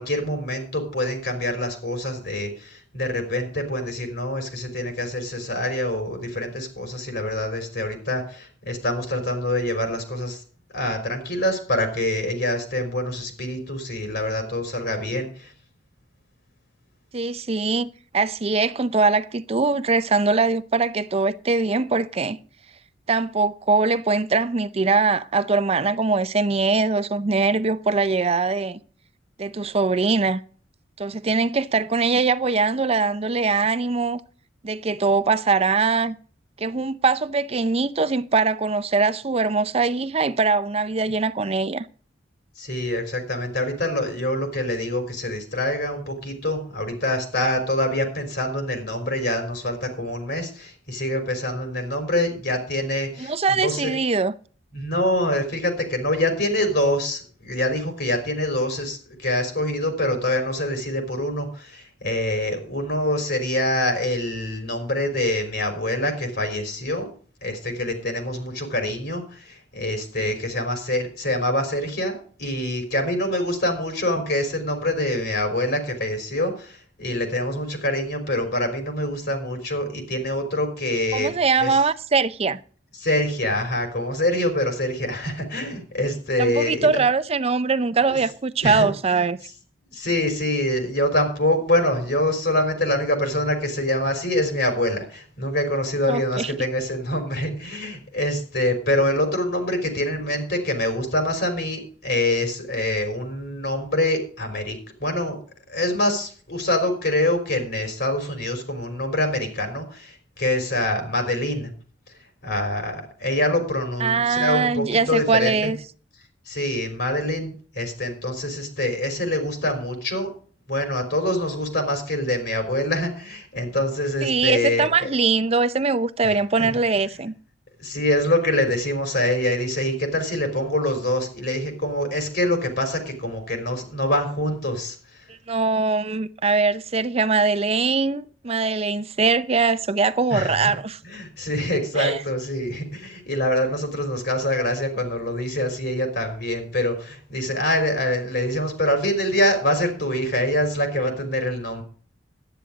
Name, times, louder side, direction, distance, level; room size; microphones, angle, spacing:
voice 1, 0.0-10.4 10.7-15.5 42.6-53.3 53.6-53.9 54.7-67.1 67.4-81.8 83.0-87.0 88.1-88.2 88.6-89.2 89.9-105.4 105.7-111.7 112.4-115.7 116.5-120.3 120.7-125.1 126.2-126.7 127.8-135.0 140.3-140.7 141.0-151.8, left 1 dB, 60° left, 3.8 m, -25 dB
voice 2, 17.1-22.4 23.1-28.8 29.4-30.4 31.0-34.2 34.6-36.2 36.6-41.8 53.2-54.3 81.1-82.6 86.4-89.4 96.1-96.5 114.0-115.8 124.2-127.3 135.5-141.0 142.0-142.2, right 4 dB, 35° right, 0.6 m, -22 dB
11.5 x 10.0 x 5.0 m
head